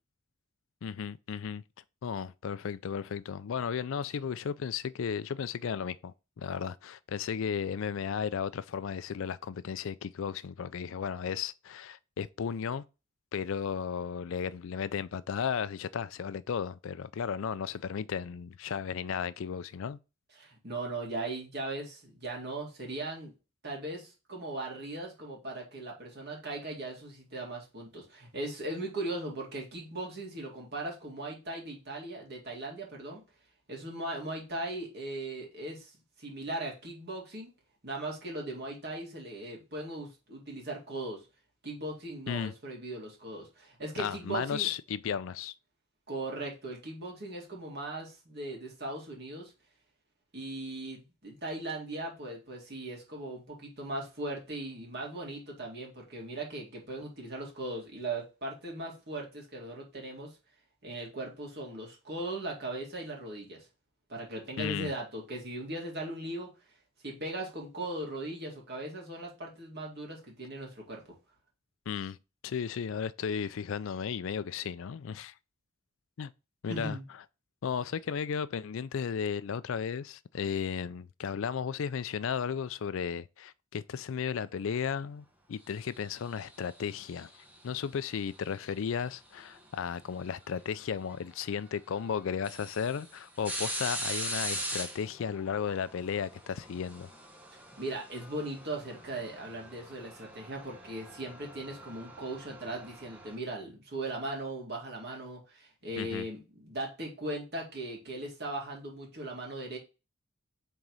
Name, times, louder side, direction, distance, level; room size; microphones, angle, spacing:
voice 1, 0.8-1.6 2.0-12.8 13.3-20.0 42.3-42.5 44.0-45.5 64.6-64.9 71.9-72.2 72.4-75.3 76.2-76.3 76.6-77.0 77.6-87.3 87.6-97.1 106.0-106.3, left 7 dB, 65° left, 0.4 m, -34 dB
voice 2, 20.3-23.3 23.6-33.2 33.7-35.9 36.2-37.5 37.8-41.2 41.6-44.7 46.1-49.5 50.3-60.4 60.8-63.7 64.1-66.5 67.0-71.0 76.7-77.0 97.8-109.8, right 2 dB, 50° right, 2.0 m, -38 dB
sound 1, 86.1-87.6 89.4-89.5 91.1-91.2 91.7-91.8 92.2-103.4, right 1 dB, 5° right, 0.8 m, -41 dB
4.6 x 3.8 x 5.4 m
head